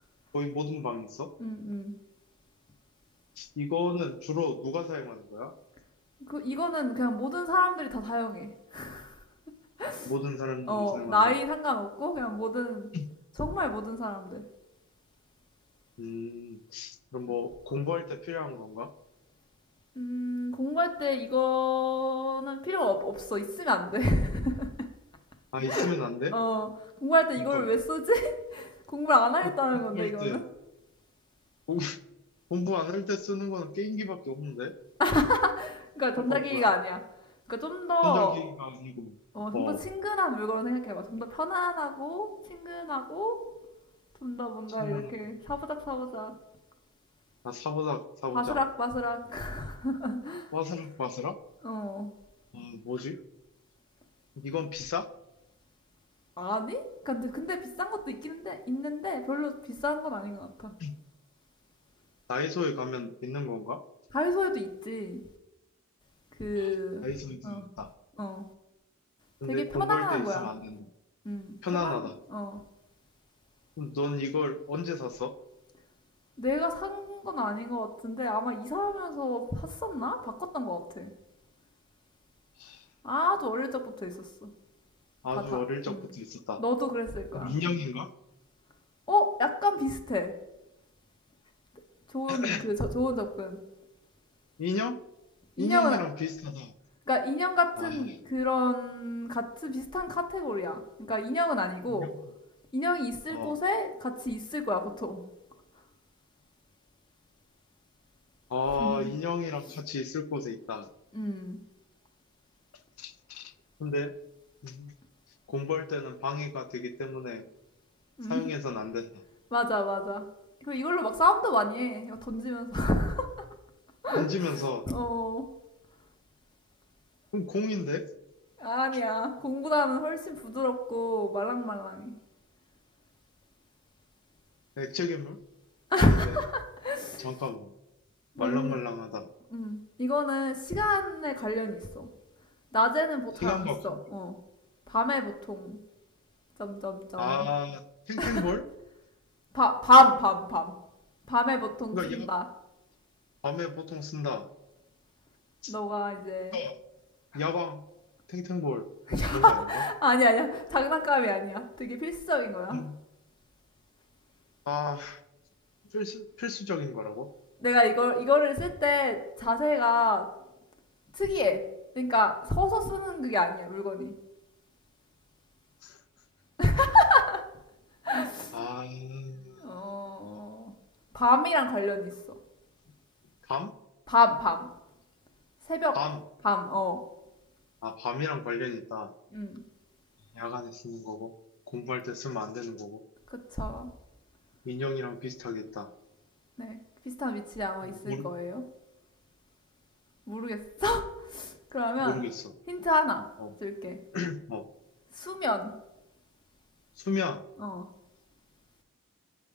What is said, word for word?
거의 모든 방에 있어? 음, 음. 이거는 주로 누가 사용하는 거야? 그, 이거는 그냥 모든 사람들이 다 사용해. 모든 사람들이 어, 사용하는 나이 상관없고, 그냥 모든, 정말 모든 사람들. 음, 그럼 뭐 공부할 때 필요한 건가? 음, 공부할 때 이거는 필요가 없, 없어. 있으면 안 돼. 아, 있으면 안 돼? 어, 공부할 때 이걸 왜 쓰지? 공부를 안 하겠다는 건데, 공부할 이거는? 때 공- 공부 안 할 때 쓰는 거는 게임기밖에 없는데? 그러니까 어, 전자기기가 뭐야? 아니야. 그러니까 좀 더, 전자기기가 아니고 어, 좀 더 어, 친근한 물건을 생각해봐. 좀 더 편안하고, 친근하고, 좀 더 뭔가 친구는 이렇게 사부작 사부작, 아 사보작 사보작 바스락 바스락. 바스락 바스락? 어. 아 뭐지? 이건 비싸? 아니? 근데, 근데 비싼 것도 있긴 한데, 있는데 별로 비싼 건 아닌 것 같아. 다이소에 가면 있는 건가? 다이소에도 있지. 그, 다이소에 있으면 어, 있다. 어. 근데 되게 공부할 때 편안한 있으면 거야. 안 된다. 음, 편안하다. 편한, 어. 그럼 넌 이걸 언제 샀어? 내가 산 건 아닌 것 같은데, 아마 이사하면서 샀었나? 바꿨던 것 같아. 아주 어릴 적부터 있었어. 다, 아주 다. 어릴 적부터 음. 있었다. 너도 그랬을 거야. 인형인가? 어? 약간 비슷해. 좋은, 그, 저, 좋은 접근. 인형? 인형은, 인형이랑 비슷하다. 그러니까 인형 아, 같은 그런, 같은 비슷한 카테고리야. 그러니까 인형은 인형? 아니고, 인형이 있을 어. 곳에 같이 있을 거야, 보통. 아, 음. 인형이랑 같이 있을 곳에 있다. 음. 근데 음, 공부할 때는 방해가 되기 때문에 음. 사용해서는 안 된다. 맞아, 맞아. 그리고 이걸로 막 싸움도 많이 해. 이거 던지면서. 던지면서 어. 그럼 공인데? 아니야. 공보다는 훨씬 부드럽고 말랑말랑해. 액체 괴물? 아닌데. 잠깐만. 음, 말랑말랑하다. 음. 이거는 시간에 관련이 있어. 낮에는 뭐 잘 안 시간 써. 바꿔. 어. 밤에 보통 점점점. 아, 탱탱볼? 바, 밤, 밤, 밤. 밤에 보통 그러니까 이 쓴다. 밤에 보통 쓴다. 너가 이제 야광 탱탱볼 이런 거 아닌가? 아니 아니야. 장난감이 아니야. 되게 필수적인 거야. 음, 아, 필수, 필수적인 거라고? 내가 이걸 이거를 쓸 때 자세가 특이해. 그러니까 서서 쓰는 그게 아니야, 물건이. 아, 어. 밤이랑 관련이 있어. 밤? 밤, 밤. 새벽, 밤. 밤. 어. 아, 밤이랑 관련이 있다. 음. 야간에 쓰는 거고, 공부할 때 쓰면 안 되는 거고, 그쵸. 인형이랑 비슷하겠다. 네. 비슷한 위치에 아마 있을 모르, 거예요. 모르겠어? 그러면 모르겠어. 힌트 하나 어, 줄게. 어. 수면. 수면. 어.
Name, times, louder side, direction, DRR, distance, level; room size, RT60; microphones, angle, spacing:
voice 1, 0.3-1.3 3.4-5.5 10.1-11.4 12.9-13.1 16.0-18.9 25.5-26.3 27.4-27.7 29.7-30.5 31.7-32.0 32.5-34.7 36.2-36.7 38.0-39.2 39.5-39.8 44.8-45.1 47.4-48.6 50.5-51.4 52.5-53.2 54.4-55.1 60.8-60.9 62.3-63.8 66.6-66.7 67.0-67.9 69.4-70.9 71.6-72.2 73.8-75.3 82.6-82.8 85.2-86.6 87.3-88.1 92.3-92.7 94.6-95.0 95.6-96.7 97.8-98.0 101.9-102.2 103.3-103.6 108.5-110.9 113.0-113.5 113.8-114.1 114.6-114.9 115.5-117.5 118.3-119.1 124.1-124.9 127.3-128.1 134.8-135.4 136.0-136.4 137.2-137.7 138.4-139.3 143.4-144.0 147.2-148.7 151.9-152.3 153.4-154.5 155.6-155.7 156.5-156.8 157.3-157.8 158.3-159.6 162.7-163.0 164.7-165.2 165.9-167.3 175.8-176.0 178.5-180.1 183.5-183.7 185.9-186.2 187.8-189.1 190.3-191.3 191.7-193.0 194.6-195.9 197.8-198.3 202.0-202.5 203.4-203.5 204.1-204.6 207.0-207.4, left 4 dB, 85° left, 12 dB, 0.5 m, -33 dB
voice 2, 1.4-1.9 6.3-9.1 9.8-10.1 10.7-12.9 13.4-14.4 20.0-24.7 25.7-25.9 26.3-26.7 27.0-30.4 35.0-37.0 37.5-38.4 39.3-43.4 44.2-46.4 48.3-50.5 51.6-52.1 56.4-60.7 64.1-65.2 66.4-67.1 67.4-67.7 68.2-68.5 69.5-70.5 71.3-72.0 72.3-72.6 76.4-81.1 83.0-84.1 84.4-84.5 85.9-86.1 86.6-87.5 89.1-90.3 92.1-93.6 95.6-96.0 97.1-102.1 102.7-105.2 108.8-109.0 111.1-111.6 118.2-118.5 119.5-120.3 120.7-123.3 124.0-124.5 124.9-125.5 128.6-132.1 135.9-137.3 138.4-138.7 139.5-142.1 142.7-144.4 144.9-145.8 146.6-147.3 148.2-148.5 149.5-150.7 151.3-152.4 155.7-156.6 159.1-162.9 167.6-170.3 171.2-171.6 172.0-174.1 176.6-177.4 178.0-178.7 179.6-180.7 181.1-182.1 184.1-184.7 185.7-186.0 186.4-187.0 189.3-189.6 193.3-193.9 196.6-196.8 197.2-198.6 200.3-202.2 202.7-203.2 203.6-204.0 205.2-205.7 207.6-207.8, left 2 dB, 20° left, 7 dB, 0.6 m, -28 dB
7.9 x 4.7 x 3.5 m, 0.92 s
head